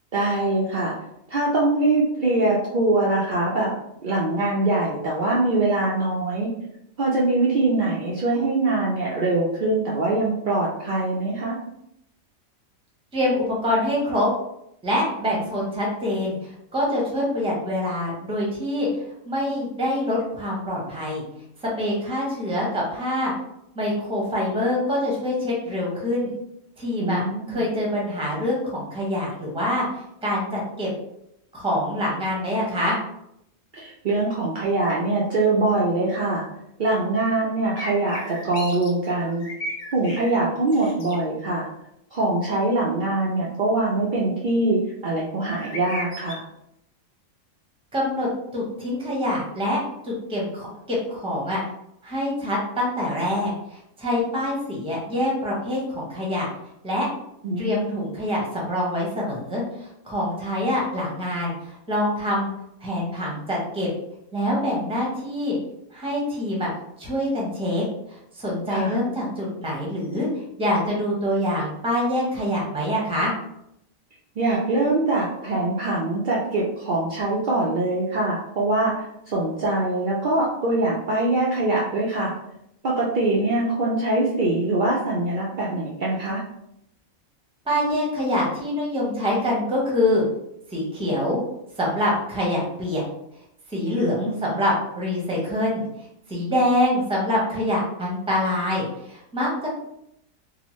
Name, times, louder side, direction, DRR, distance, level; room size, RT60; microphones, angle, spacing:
voice 1, 0.1-0.9 1.3-3.7 4.0-6.5 7.0-11.6 27.0-27.6 33.7-36.4 36.8-39.4 39.9-41.6 42.1-46.4 57.4-58.0 68.7-69.0 74.4-82.3 82.8-86.4 94.0-94.5, right 2 dB, 85° right, -5 dB, 0.4 m, -23 dB
voice 2, 13.1-14.3 14.8-16.4 16.7-18.9 19.3-21.2 21.8-23.3 23.7-26.3 26.8-27.2 27.5-29.8 30.2-30.9 31.5-33.0 47.9-48.3 48.5-51.6 52.0-56.5 56.8-57.1 57.6-62.5 62.8-63.9 64.3-65.6 65.9-66.7 67.0-67.8 68.3-70.3 70.6-73.3 87.7-90.2 90.7-91.4 91.8-93.0 93.7-95.8 96.3-99.7, left 1 dB, 5° right, -4 dB, 0.5 m, -25 dB
sound 1, 37.8-38.9 39.2-40.3 40.7-41.2 45.5-46.3, equal, 80° left, 1.1 m, -35 dB
2.9 x 2.0 x 3.0 m, 0.78 s
omnidirectional pair, 1.4 m